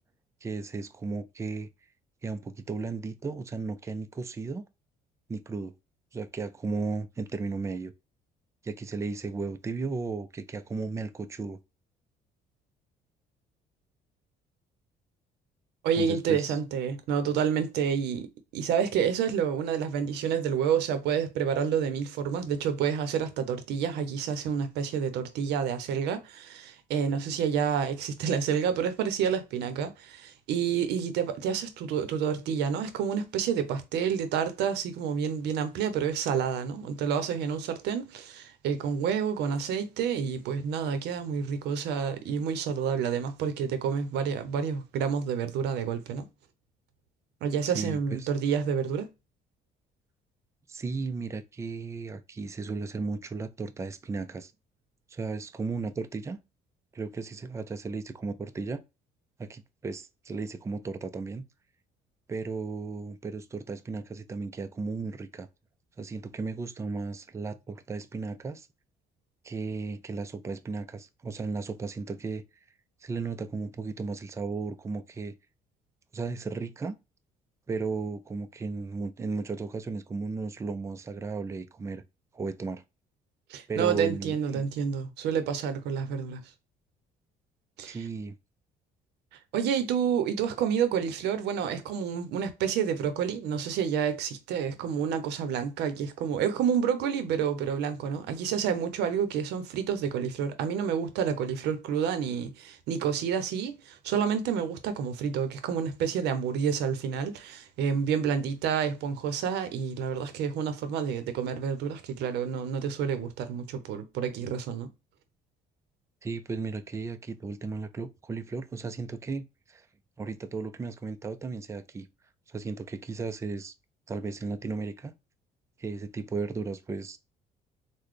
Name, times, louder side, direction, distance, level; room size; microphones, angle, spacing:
voice 1, 0.4-1.7 2.2-4.7 5.3-5.7 6.1-7.9 8.6-11.6 16.0-16.6 47.7-48.3 50.7-54.5 55.1-56.4 56.9-58.8 59.4-61.4 62.3-65.5 66.0-68.7 69.4-72.4 73.0-75.3 76.1-77.0 77.7-82.0 82.3-82.8 83.7-84.6 87.9-88.4 116.2-119.9 120.2-122.1 122.5-123.7 124.1-125.1 125.8-127.2, right 4 dB, 15° right, 0.4 m, -35 dB
voice 2, 15.8-18.3 18.5-46.3 47.4-49.1 83.5-86.4 87.8-88.0 89.5-114.9, right 7 dB, 80° right, 0.7 m, -29 dB
3.9 x 2.2 x 3.1 m
cardioid pair, 110°, 17 cm